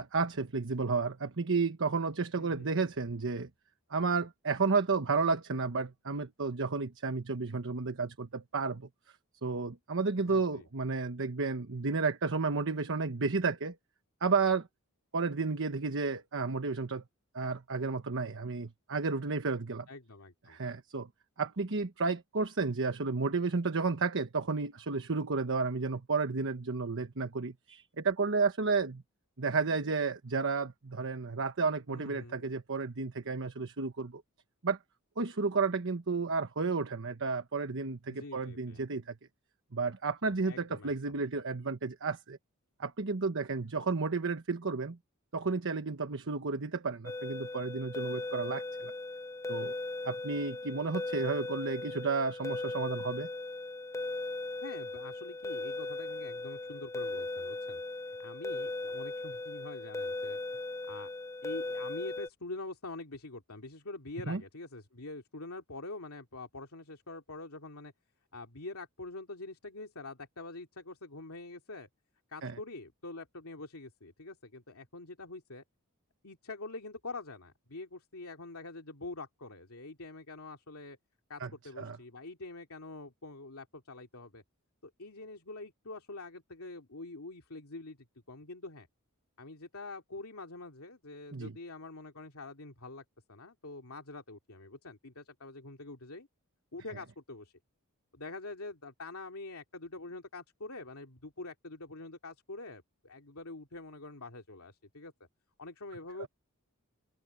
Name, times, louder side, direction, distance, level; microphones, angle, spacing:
voice 1, 0.0-3.5 3.9-8.9 9.4-13.7 14.2-14.7 15.1-17.0 17.3-19.9 20.5-21.1 21.4-29.0 29.4-34.2 34.6-34.8 35.2-39.2 39.7-42.4 42.8-45.0 45.3-48.9 49.5-49.7 50.0-53.3 64.3-64.4 72.4-72.6 81.4-81.5 81.8-82.0 91.3-91.6 106.2-106.3, right 4 dB, 60° right, 1.2 m, -32 dB
voice 2, 10.3-10.7 19.9-20.6 31.9-32.5 38.1-38.8 40.4-41.1 54.6-57.8 58.2-60.4 60.9-61.1 61.4-67.9 68.3-71.9 72.3-75.6 76.2-81.0 81.3-84.4 85.0-88.0 88.3-88.9 89.4-96.3 96.7-97.5 98.1-105.1 105.6-106.3, left 2 dB, 70° left, 2.9 m, -45 dB
sound 1, 47.0-62.3, left 2 dB, 15° left, 0.3 m, -38 dB
head